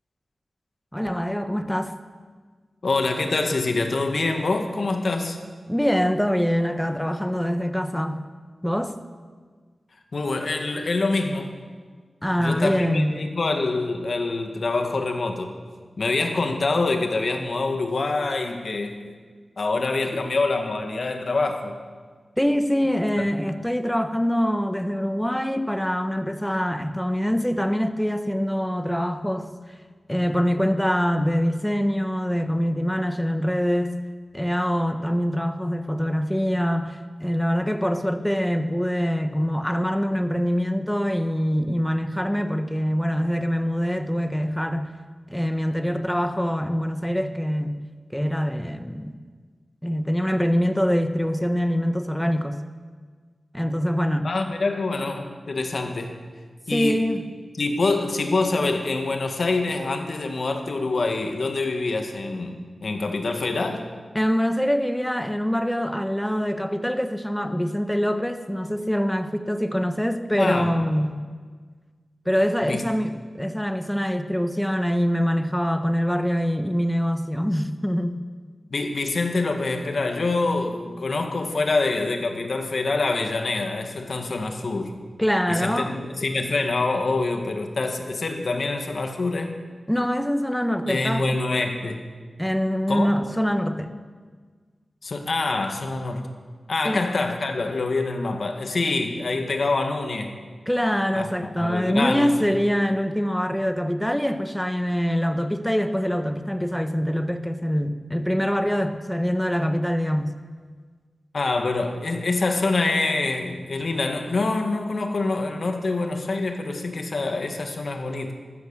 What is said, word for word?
Hola, Madeo, ¿cómo estás? Hola, ¿qué tal, Cecilia? ¿Todo bien? ¿Vos cómo estás? Bien, todo bien, acá trabajando desde casa. ¿Vos? Muy bueno, el- es lo mismo. Yo Ah, también me bien. dedico al, al trabajo remoto. Me habías contado de que te habías mudado a Uruguay y que ahora habías cambiado la modalidad de trabajo. Sí, sí, eh, estoy trabajando desde Uruguay para una empresa estadounidense y también estoy haciendo trabajos eh, por mi cuenta de diseño, de community manager en redes. Eh, hago también trabajos de fotografía. Eh, la verdad que por suerte pude como armarme un emprendimiento y, y manejarme porque, bueno, desde que me mudé tuve que dejar eh, mi anterior trabajo en Buenos Aires que, que era de eh, tenía un emprendimiento de distribución de alimentos orgánicos. Entonces, bueno, Ah, mirá qué bueno, interesante. Y sí, si puedo, si puedo saber, en Buenos Aires, antes de mudarte a Uruguay, ¿dónde vivías? ¿En, en Capital Federal? en Buenos Aires vivía en un barrio al lado de Capital que se llama Vicente López. No sé si alguna vez fuiste o si conoces, pero, Ah, pero esa, esa, ¿viste? mi- esa era mi zona de distribución. Ahí me manejaba con el barrio y, y mi negocio. Vi- Vicente López, espera, yo conozco fuera de, de Capital Federal Avellaneda, eso está en zona sur. Vicente Claro. López sí me suena, o- obvio, pero está c- cerca también en zona sur, ¿eh? No, es en zona norte, En está buen oeste. en no, ¿Cómo? zona norte. So- ah, zona norte. Ah, acá Sí. está, acá lo, lo vi en el mapa. Sí, ahí pegado a Núñez, Claro, a, exacto. a De Núñez Belgrano. sería el último barrio de Capital y después ya viene la autopista y después de la autopista empieza Vicente López, que es el, el primer barrio de- saliendo de la capital, digamos. Ah, pero e- esa zona es, es linda. No, no, no conozco el, no- el norte de Buenos Aires, pero sé que esa, esa zona es bonita.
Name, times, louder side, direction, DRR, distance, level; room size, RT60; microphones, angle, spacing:
voice 1, 0.9-2.0 5.7-8.2 8.6-8.9 12.2-13.3 22.4-29.5 30.1-34.0 34.3-44.9 45.3-47.8 48.1-49.2 49.8-52.6 53.5-54.3 56.7-57.2 64.1-71.2 72.2-78.2 85.2-85.9 89.9-91.3 92.4-93.9 96.8-97.1 100.7-110.3, equal, 5° left, 8 dB, 1.1 m, -24 dB
voice 2, 2.8-5.4 10.1-11.5 12.4-15.5 16.0-19.0 19.6-21.8 54.2-56.2 56.7-57.1 57.5-63.9 70.4-70.8 72.6-72.8 78.7-84.9 85.5-89.6 90.9-92.1 92.9-93.1 95.0-96.3 96.7-100.4 101.1-102.3 111.3-118.3, left 3 dB, 65° left, 5 dB, 1.8 m, -25 dB
14.5 x 13.0 x 6.7 m, 1.5 s
wide cardioid pair, 65°, 0 cm